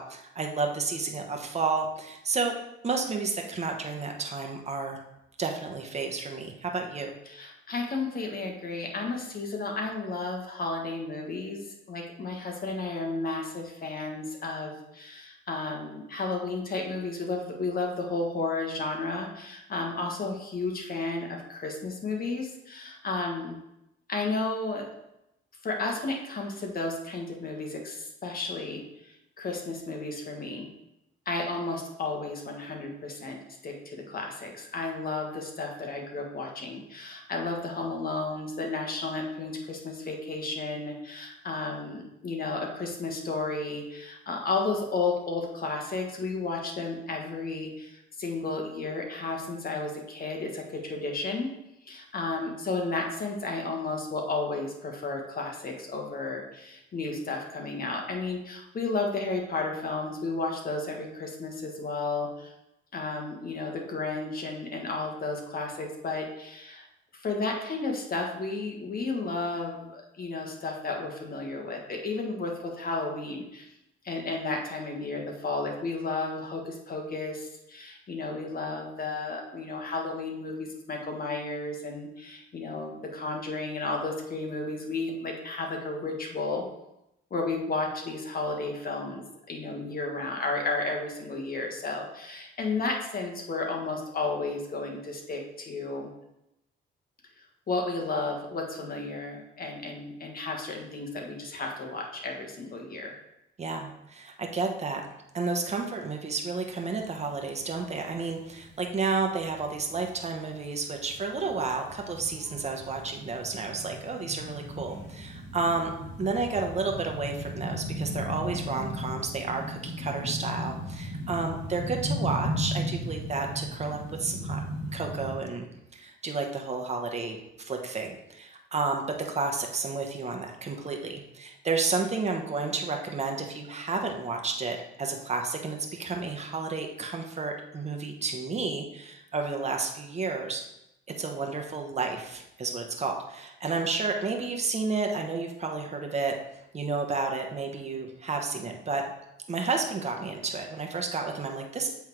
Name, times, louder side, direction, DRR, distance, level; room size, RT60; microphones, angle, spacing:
voice 1, 0.0-2.5 2.8-5.0 5.4-7.1 103.6-105.0 105.3-115.9 116.2-124.6 124.9-125.7 125.9-140.6 141.2-146.3 146.7-149.0 149.5-151.9, right 4 dB, 35° right, 3 dB, 1.1 m, -31 dB
voice 2, 7.3-23.5 24.1-24.9 25.6-30.7 31.2-51.5 51.8-62.5 62.9-66.8 67.1-73.7 74.0-86.6 87.3-96.1 97.7-103.1, left 3 dB, 45° left, 1 dB, 1.5 m, -33 dB
sound 1, 106.7-106.8 107.1-125.3, equal, 10° left, 2.2 m, -36 dB
7.7 x 3.5 x 4.7 m, 0.85 s
cardioid pair, 90°, 20 cm